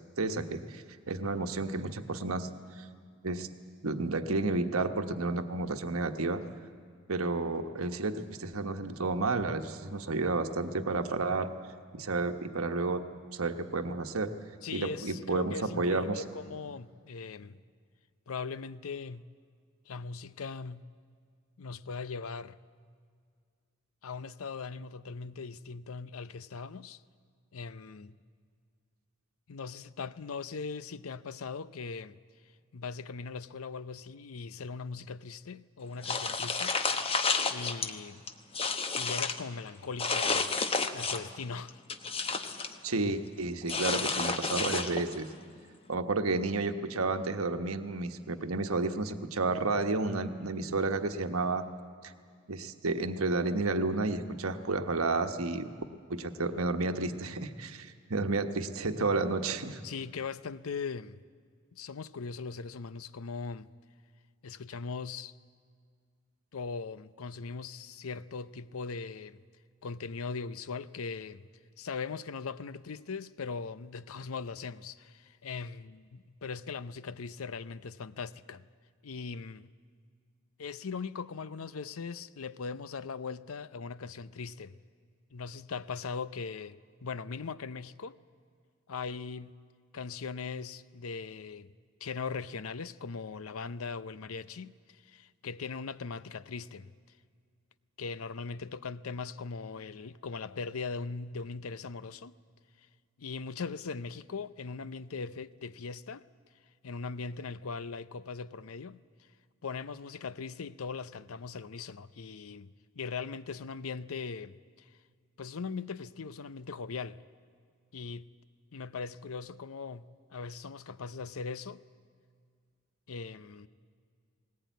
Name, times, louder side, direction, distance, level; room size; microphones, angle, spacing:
voice 1, 0.2-2.5 2.8-2.9 3.2-3.5 3.8-6.4 7.1-11.5 11.9-13.0 13.3-14.3 14.7-16.2 42.8-45.3 45.9-51.6 52.0-52.1 52.5-55.7 56.1-59.8, right 3 dB, 85° right, 1.2 m, -31 dB
voice 2, 14.6-17.6 18.3-19.3 19.9-20.9 21.6-22.6 24.0-27.0 27.5-28.2 29.5-32.2 32.7-37.0 37.5-38.2 38.9-40.5 40.9-41.8 59.8-61.2 61.7-63.7 64.4-65.3 66.5-69.4 69.8-71.5 71.8-78.6 79.0-79.7 80.6-84.8 85.3-88.2 88.9-89.6 89.9-91.7 92.0-96.9 98.0-102.3 103.2-106.2 106.8-109.0 109.6-114.9 115.4-117.2 117.9-118.3 118.7-121.8 123.1-123.7, left 5 dB, 80° left, 0.6 m, -40 dB
sound 1, 36.0-37.9 38.3-39.4 40.0-41.4 41.7-42.7 43.7-45.2, left 4 dB, 25° left, 0.9 m, -31 dB
19.5 x 19.0 x 9.3 m
head